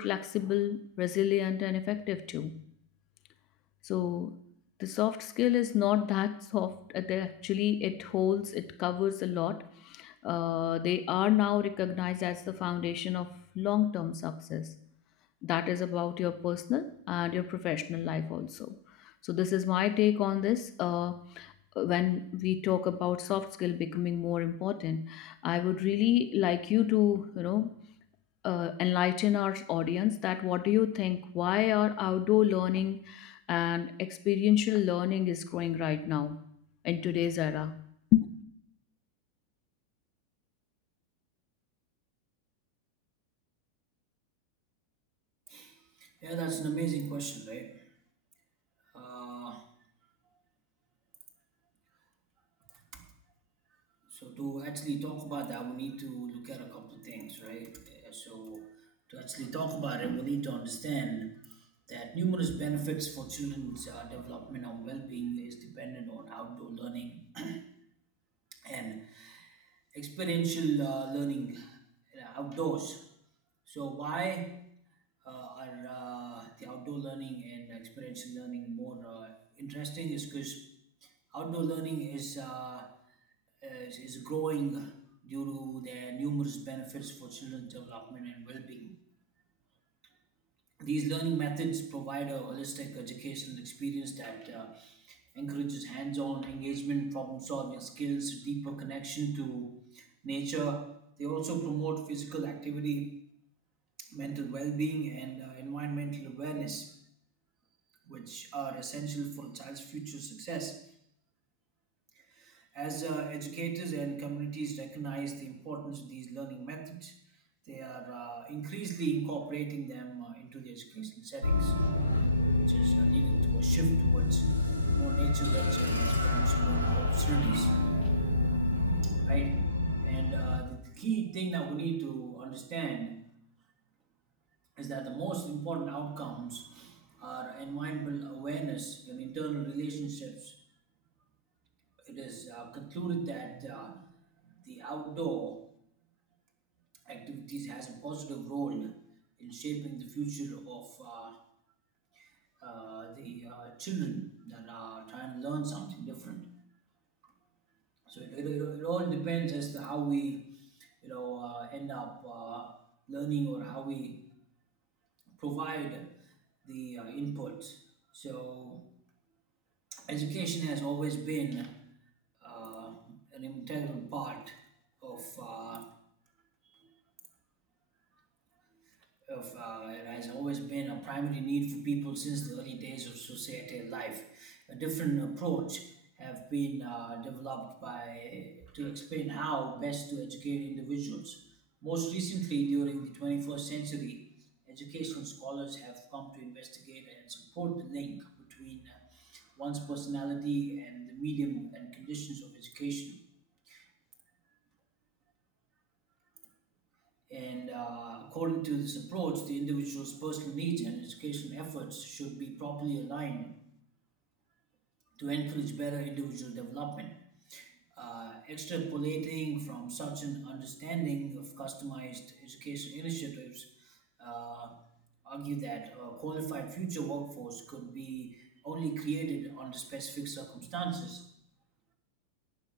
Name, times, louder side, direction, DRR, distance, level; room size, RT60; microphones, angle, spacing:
voice 1, 0.0-2.6 3.8-4.3 4.8-13.3 13.5-14.7 15.4-18.7 19.2-27.7 28.4-36.4 36.8-37.8 38.1-38.3, left 12 dB, 35° left, 10 dB, 0.7 m, -29 dB
voice 2, 45.5-47.8 48.9-49.6 52.9-53.0 54.1-58.7 59.1-67.6 68.5-71.8 72.1-73.0 73.7-74.6 75.2-80.7 81.0-82.9 83.6-85.0 85.2-88.9 90.8-100.9 101.2-103.1 104.0-106.9 108.1-110.9 112.2-117.2 117.7-122.3 122.6-127.8 128.0-128.1 129.0-129.7 130.0-133.2 134.8-140.6 142.0-144.1 144.4-145.6 147.1-149.0 149.4-151.4 152.2-152.3 152.6-156.5 158.1-162.8 163.1-164.2 165.4-166.1 166.6-167.8 168.1-168.9 169.9-171.8 172.4-174.6 175.0-175.9 176.8-176.9 179.3-191.4 191.8-194.2 194.7-203.2 203.7-203.9 207.3-213.5 215.2-217.2 217.5-224.8 225.2-231.3, right 5 dB, 40° right, 3 dB, 2.6 m, -37 dB
sound 1, 121.4-130.6, left 2 dB, 85° right, 1.5 m, -27 dB
17.5 x 6.6 x 6.4 m, 0.70 s
figure-of-eight pair, 90°, 0 cm